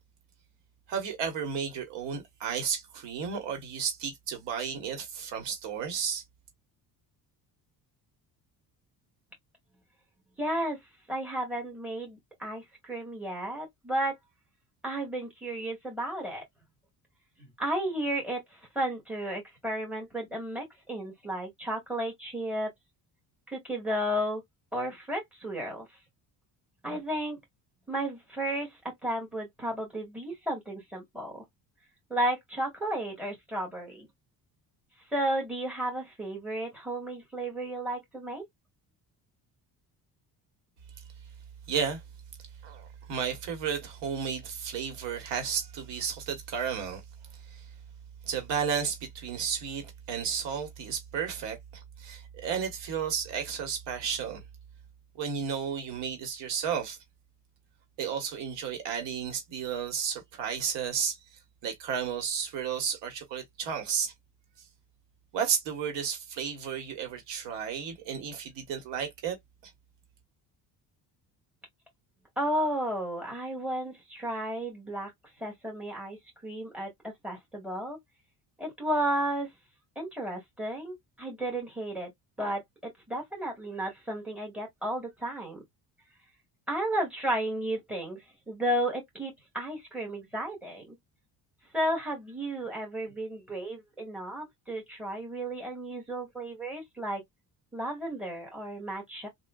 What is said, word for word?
Have you ever made your own ice cream or do you stick to buying it from stores? Yes, I haven't made ice cream yet, but I've been curious about it. I hear it's fun to experiment with the mix-ins like chocolate chips, cookie dough, or fruit swirls. I think my first attempt would probably be something simple, like chocolate or strawberry. So, do you have a favorite homemade flavor you like to make? Yeah, my favorite homemade flavor has to be salted caramel. The balance between sweet and salty is perfect, and it feels extra special when you know you made it yourself. I also enjoy adding little surprises like caramel swirls or chocolate chunks. What's the weirdest flavor you ever tried, and if you didn't like it? Oh, I once tried black sesame ice cream at a festival. It was interesting. I didn't hate it, but it's definitely not something I get all the time. I love trying new things, though it keeps ice cream exciting. So, have you ever been brave enough to try really unusual flavors like lavender or matcha?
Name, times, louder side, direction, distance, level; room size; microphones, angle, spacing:
voice 1, 0.9-6.2 41.7-42.0 42.6-47.0 47.5-47.6 48.2-54.4 55.2-57.0 58.0-64.1 65.3-69.4, right 7 dB, 90° right, 1.3 m, -33 dB
voice 2, 10.4-10.8 11.1-14.2 14.8-16.4 17.4-22.7 23.5-24.4 24.7-25.9 26.8-27.4 27.9-31.4 32.1-34.1 35.1-38.4 72.4-75.1 75.4-76.2 76.4-78.0 78.6-79.5 80.0-82.1 82.4-85.6 86.7-91.0 91.7-97.2 97.7-99.3, right 1 dB, 5° right, 2.1 m, -33 dB
3.5 x 2.4 x 2.3 m
cardioid pair, 130°, 41 cm